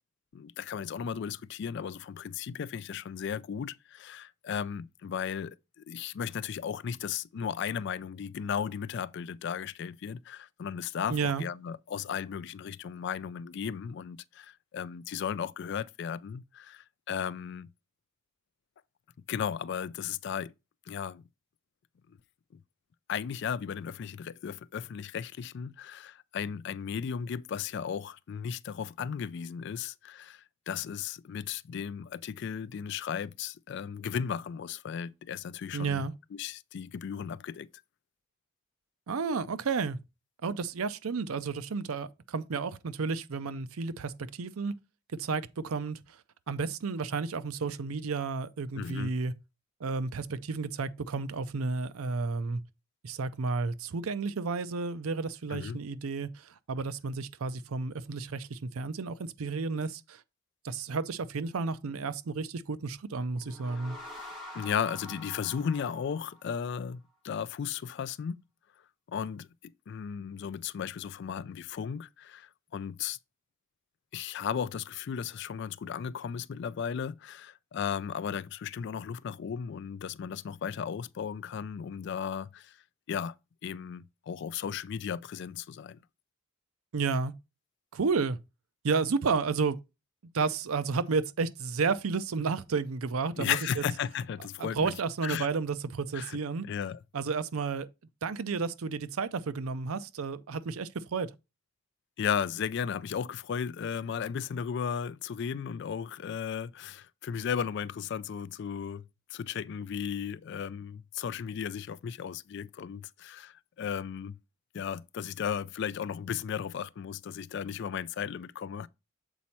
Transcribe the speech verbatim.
Da kann man jetzt auch noch mal drüber diskutieren, aber so vom Prinzip her finde ich das schon sehr gut, ähm, weil ich möchte natürlich auch nicht, dass nur eine Meinung, die genau die Mitte abbildet, dargestellt wird, sondern es darf auch Ja. gerne aus allen möglichen Richtungen Meinungen geben und, ähm, die sollen auch gehört werden. Ähm, genau, aber dass es da, ja, eigentlich ja, wie bei den öffentlichen Re öff öffentlich-rechtlichen ein ein Medium gibt, was ja auch nicht darauf angewiesen ist, dass es mit dem Artikel, den es schreibt, ähm, Gewinn machen muss, weil er ist natürlich schon Ja. durch die Gebühren abgedeckt. Ah, okay. Oh, das ja, stimmt. Also, das stimmt. Da kommt mir auch natürlich, wenn man viele Perspektiven gezeigt bekommt, am besten wahrscheinlich auch im Social Media Mhm. irgendwie, ähm, Perspektiven gezeigt bekommt auf eine, ähm, ich sag mal, zugängliche Weise, wäre das vielleicht Mhm. eine Idee. Aber dass man sich quasi vom öffentlich-rechtlichen Fernsehen auch inspirieren lässt, das hört sich auf jeden Fall nach 'nem ersten richtig guten Schritt an, muss ich sagen. Ja, also die die versuchen ja auch, äh, da Fuß zu fassen und, hm, so mit zum Beispiel so Formaten wie Funk. Und ich habe auch das Gefühl, dass das schon ganz gut angekommen ist mittlerweile. Ähm, aber da gibt's bestimmt auch noch Luft nach oben und dass man das noch weiter ausbauen kann, um da, ja, eben auch auf Social Media präsent zu sein. Ja, cool. Ja, super. Also, das also, hat mir jetzt echt sehr vieles zum Nachdenken gebracht. Da muss ich jetzt Das äh, freut brauche ich mich. erst mal 'ne Weile, um das zu prozessieren. Ja. Also, erst mal danke dir, dass du dir die Zeit dafür genommen hast. Äh, hat mich echt gefreut. Ja, sehr gerne. Hat mich auch gefreut, äh, mal ein bisschen darüber zu reden und auch, äh, für mich selber noch mal interessant so zu zu checken, wie, ähm, Social Media sich auf mich auswirkt und, ähm, ja, dass ich da vielleicht auch noch 'n bisschen mehr drauf achten muss, dass ich da nicht über mein Zeitlimit komme.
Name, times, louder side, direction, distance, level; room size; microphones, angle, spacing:
voice 1, 0.3-17.7 19.3-20.5 20.9-21.2 22.1-22.2 22.5-22.6 23.1-37.7 48.7-49.1 55.5-55.8 64.5-68.4 69.1-73.2 74.1-82.8 83.1-83.4 83.6-86.0 93.4-94.9 95.2-95.5 96.1-96.4 96.6-97.0 102.2-114.4 114.7-118.9, left 7 dB, 55° left, 0.3 m, -35 dB
voice 2, 11.1-11.4 35.7-36.1 39.1-40.0 40.4-44.8 45.2-46.2 46.5-49.3 49.8-52.6 53.0-60.2 60.6-64.0 86.9-87.3 87.9-88.4 88.8-89.8 90.3-93.8 94.6-96.7 97.1-97.9 98.2-101.3, right 4 dB, 80° right, 0.5 m, -32 dB
sound 1, 63.3-66.8, left 1 dB, ahead, 2.2 m, -46 dB
7.2 x 4.3 x 4.3 m
head